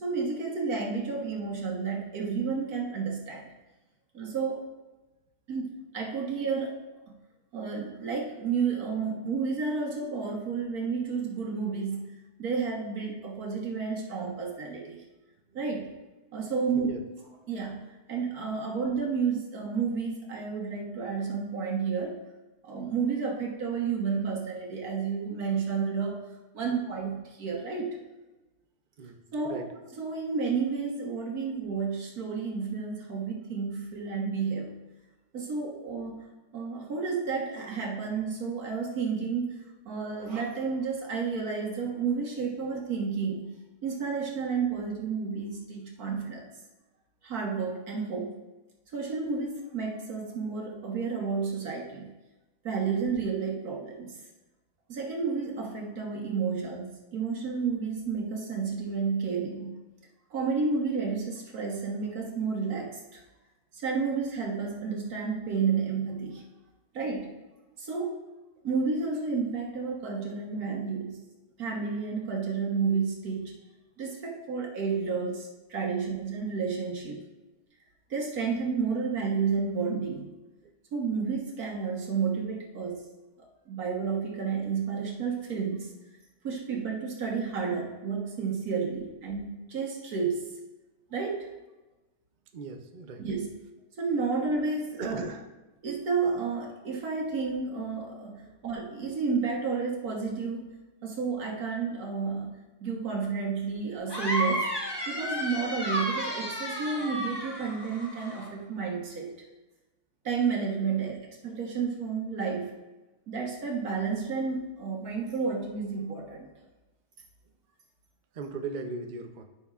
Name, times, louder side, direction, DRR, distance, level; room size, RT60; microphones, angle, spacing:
voice 1, 0.0-3.5 4.1-4.6 5.5-6.8 7.5-12.1 12.4-15.0 15.5-15.9 16.3-16.9 17.5-17.8 18.1-22.2 22.6-26.2 26.5-28.0 29.3-29.6 30.0-34.8 35.3-36.2 36.5-39.5 39.8-46.5 47.2-48.4 48.9-52.1 52.6-54.2 54.9-59.8 60.3-63.2 63.7-66.4 66.9-67.3 67.8-68.2 68.6-71.2 71.6-73.5 74.0-77.2 78.1-80.3 80.9-83.0 83.4-85.9 86.4-90.4 91.1-91.5 93.2-93.5 94.0-95.2 95.8-100.8 101.0-104.7 105.1-109.3 110.2-111.2 111.4-112.7 113.3-116.5, right 5 dB, 60° right, 0 dB, 1.8 m, -31 dB
voice 2, 26.8-27.1 29.0-29.2 29.4-29.7 80.6-80.7 92.5-93.3 95.0-95.4 110.9-111.1 118.3-119.4, right 3 dB, 80° right, 5 dB, 0.4 m, -38 dB
sound 1, 104.1-108.5, equal, 20° left, 0.9 m, -32 dB
13.0 x 6.2 x 2.4 m, 1.1 s
omnidirectional pair, 1.8 m